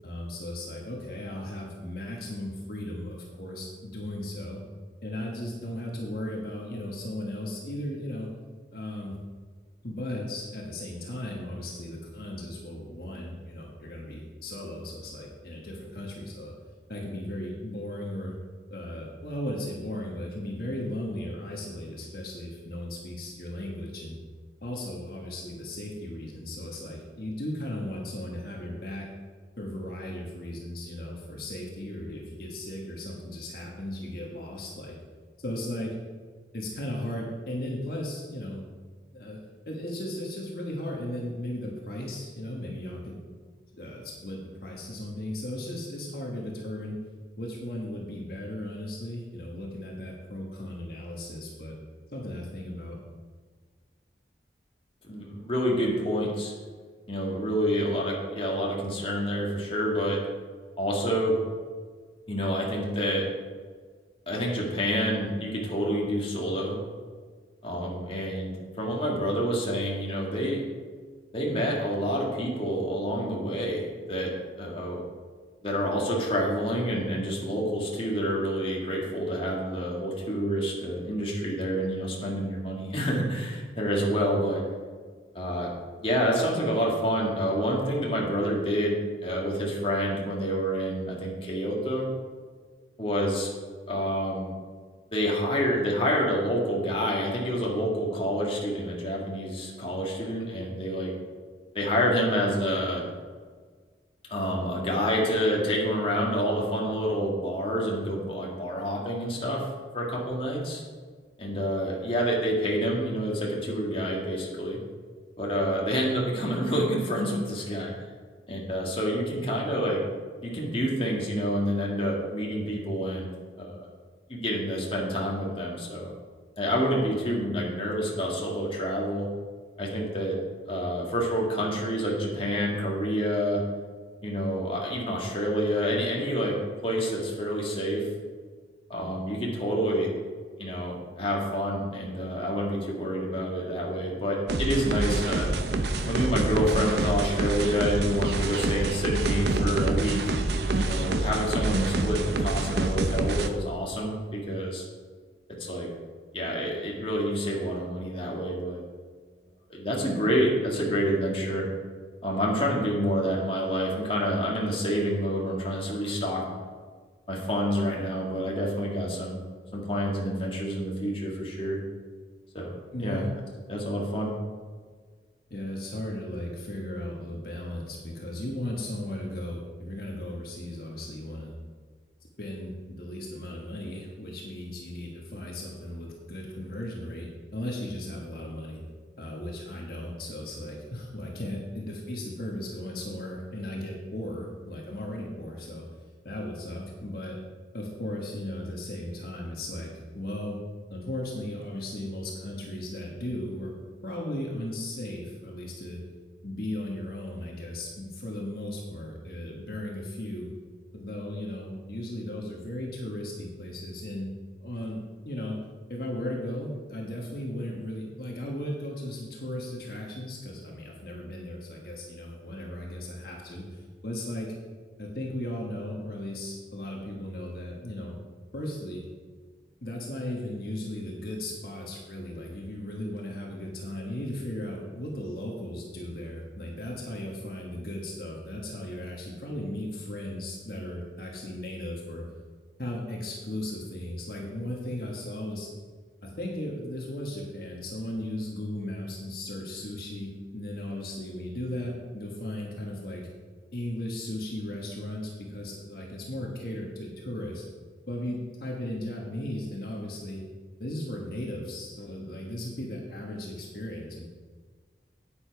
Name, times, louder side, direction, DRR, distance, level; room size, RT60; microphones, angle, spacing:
voice 1, 0.0-4.6 5.0-8.3 8.7-9.1 9.8-16.5 16.9-18.3 18.7-24.2 24.6-29.1 29.6-35.0 35.4-35.9 36.5-38.6 39.1-39.4 39.6-43.2 43.7-47.0 47.4-51.7 52.1-53.0 172.9-173.3 175.5-181.5 182.4-188.8 189.2-195.8 196.2-197.4 197.7-200.6 200.9-203.7 204.0-206.0 206.4-210.5 210.9-214.3 214.6-215.0 215.2-215.6 215.9-224.5 225.0-228.1 228.5-229.0 229.8-242.2 242.8-245.7 246.2-253.3 253.7-257.6 258.1-260.4 260.8-264.3, left 1 dB, 55° left, -1 dB, 1.4 m, -36 dB
voice 2, 55.1-56.5 57.1-60.2 60.8-61.4 62.3-63.3 64.3-66.8 67.6-70.6 71.3-74.3 74.6-75.0 75.6-84.6 85.3-85.7 86.0-92.1 93.0-93.5 93.9-94.5 95.1-101.1 101.7-103.0 104.3-109.7 109.9-110.8 111.4-114.8 115.4-117.9 118.5-120.0 120.4-123.3 123.6-123.9 124.3-126.1 126.6-129.3 129.8-130.4 130.7-133.6 134.2-136.6 136.8-138.1 138.9-140.1 140.6-145.5 146.1-150.2 150.8-154.8 155.6-155.9 156.3-158.8 159.7-161.7 162.2-166.7 167.3-169.4 169.7-171.8 172.5-172.7 173.0-173.2 173.7-174.3, equal, 30° left, -2 dB, 1.9 m, -28 dB
sound 1, 144.5-153.5, right 2 dB, 70° right, 0.8 m, -27 dB
9.6 x 8.9 x 4.6 m, 1.5 s
head